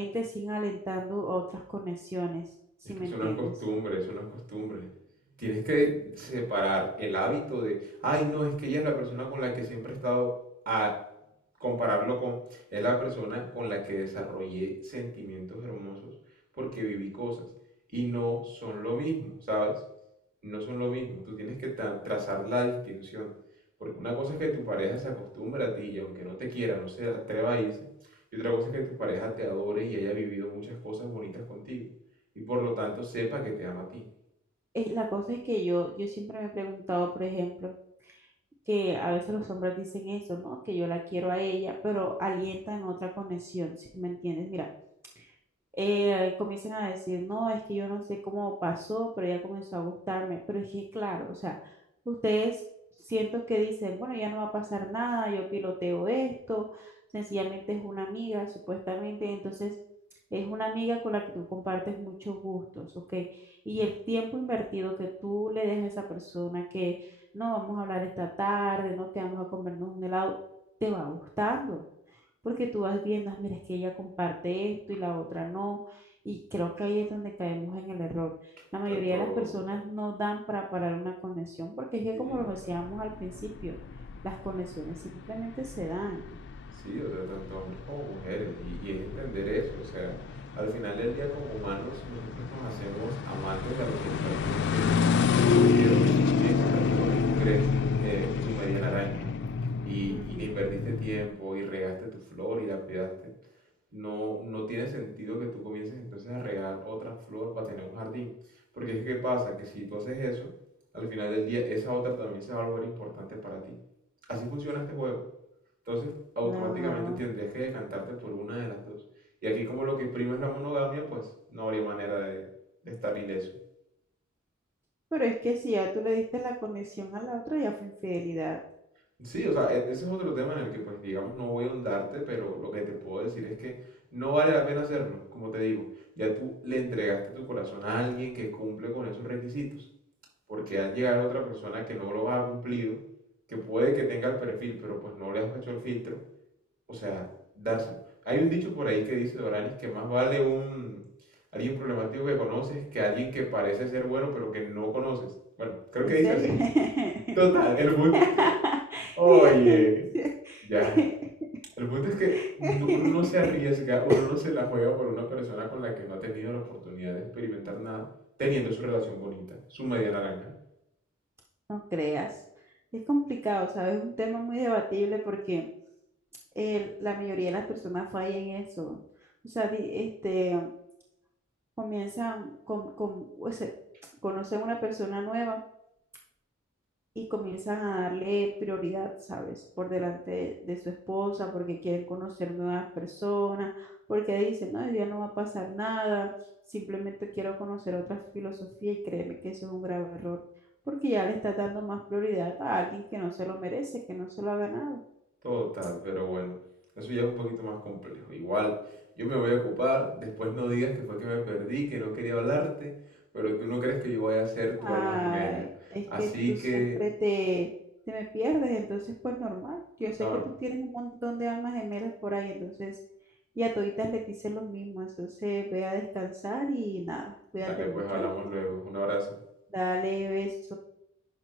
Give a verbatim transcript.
te siguen alentando otras conexiones. Si me es una costumbre, es una costumbre. Tienes que separar el hábito de, ay, no, es que ella es la persona con la que siempre he estado, a compararlo con, es la persona con la que desarrollé sentimientos hermosos porque viví cosas y no son lo mismo, ¿sabes? No son lo mismo. Tú tienes que tra- trazar la distinción, porque una cosa es que tu pareja se acostumbre a ti y aunque no te quiera, no se atreva a irse, y otra cosa es que tu pareja te adore y haya vivido muchas cosas bonitas contigo y por lo tanto sepa que te ama a ti. Es, la cosa es que yo, yo siempre me he preguntado, por ejemplo, que a veces los hombres dicen eso, ¿no? Que yo la quiero a ella, pero alientan otra conexión, ¿sí me entiendes? Mira, eh, comienzan a decir, no, es que yo no sé cómo pasó, pero ella comenzó a gustarme, pero es que claro, o sea, ustedes siento que dicen, bueno, ya no va a pasar nada, yo piloteo esto, sencillamente es una amiga, supuestamente, entonces es una amiga con la que tú compartes muchos gustos, ¿ok? Y el tiempo invertido que tú le dejas a esa persona, que no, vamos a hablar esta tarde, no, que vamos a comernos un helado, te va gustando, porque tú vas viendo, mira, es que ella comparte esto y la otra no, y creo que ahí es donde caemos en el error. La mayoría de las personas no dan para parar una conexión, porque es que como lo decíamos al principio, las conexiones simplemente se dan. Sí, o sea, tanto hombres como mujeres, y, y es entender eso, o sea, al final del día como humanos nosotros nos hacemos amantes de lo que crees eh, tu media naranja, y, y le invertiste tiempo y regaste tu flor y la cuidaste. No, no tiene sentido que tú comiences entonces a regar otra flor para tener un jardín, porque es que pasa que si tú haces eso, al final del día esa otra también se va a volver importante para ti. Así funciona este juego. Entonces, automáticamente no. Tendrías que decantarte por una de las dos. Y aquí como lo que prima es la monogamia, pues no habría manera de, de estar ileso. Pero es que si ya tú le diste la conexión a la otra, ya fue infidelidad. Sí, o sea, e- ese es otro tema en el que, pues, digamos, no voy a ahondarte, pero lo que te puedo decir es que no vale la pena hacerlo, como te digo. Ya tú le entregaste tu corazón a alguien que cumple con esos requisitos. Porque al llegar otra persona que no lo ha cumplido, que puede que tenga el perfil, pero pues no le has hecho el filtro, o sea, dárselo. Hay un dicho por ahí que dice, Doranis, que más vale un alguien problemático que conoces que alguien que parece ser bueno, pero que no conoces. Bueno, creo que dice así. Total, el punto. Oye, ya. El punto es que uno no se arriesga, uno no se la juega por una persona con la que no ha tenido la oportunidad de experimentar nada, teniendo su relación bonita, su media naranja. No creas. Es complicado, ¿sabes? Es un tema muy debatible porque eh, la mayoría de las personas fallan en eso. O sea, di- este, comienzan con, con, o sea, conocen una persona nueva y comienzan a darle prioridad, ¿sabes? Por delante de, de su esposa, porque quieren conocer nuevas personas, porque dicen, no, ya no va a pasar nada, simplemente quiero conocer otra filosofía y créeme que eso es un grave error, porque ya le estás dando más prioridad a alguien que no se lo merece, que no se lo ha ganado. Total, pero bueno, eso ya es un poquito más complejo. Igual, yo me voy a ocupar, después no digas que fue que me perdí, que no quería hablarte, pero tú no crees que yo voy a ser tu Ay, hermano. es que Así tú siempre que, te, te me pierdes, entonces pues normal. Yo sé que tú no, tienes un montón de almas gemelas por ahí, entonces, y a toditas les dicen lo mismo, entonces ve a descansar y nada, cuídate dale, pues mucho, hablamos ¿viste? luego. Un abrazo. Dale besos.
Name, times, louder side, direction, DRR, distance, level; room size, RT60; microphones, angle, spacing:
voice 1, 0.0-2.4 2.8-3.5 34.7-37.7 38.0-38.3 38.7-44.7 45.2-45.3 45.7-51.8 52.1-52.6 53.0-59.8 60.3-70.3 70.8-71.8 72.4-83.8 84.2-86.2 100.1-100.5 116.4-117.2 125.1-128.6 156.0-157.4 158.1-159.9 160.1-160.7 161.0-161.1 161.4-161.5 162.3-163.1 164.1-164.3 171.7-175.7 176.6-180.7 181.8-183.7 184.2-185.6 187.2-196.3 196.7-200.4 200.9-205.0 214.8-217.7 218.1-220.3 220.6-223.0 223.6-228.3 229.7-230.7, right 1 dB, 10° right, 1 dB, 0.6 m, -31 dB
voice 2, 2.8-4.9 5.4-10.3 10.7-11.0 11.6-16.1 16.6-17.5 17.9-19.8 20.4-23.3 23.8-27.8 28.3-31.9 32.4-34.0 78.9-79.5 82.1-82.5 86.8-90.2 90.6-94.9 95.5-97.7 98.0-99.3 99.9-103.1 103.9-108.3 108.7-110.5 110.9-113.7 114.3-115.2 115.9-118.9 119.4-122.5 122.8-123.5 129.2-133.7 134.1-135.8 136.2-139.7 140.5-143.0 143.5-146.2 146.9-147.3 147.6-148.0 148.3-151.0 151.5-155.3 155.6-156.5 157.4-158.5 159.2-160.0 160.6-161.0 161.8-168.1 168.4-170.5 205.4-206.6 207.0-208.7 209.2-212.9 213.3-215.6 216.1-217.0 220.2-220.4 227.6-229.4, right 1 dB, 40° right, -1 dB, 2.3 m, -31 dB
sound 1, 82.3-101.3, left 5 dB, 55° left, 0.3 m, -29 dB
10.0 x 5.3 x 3.1 m, 0.79 s
head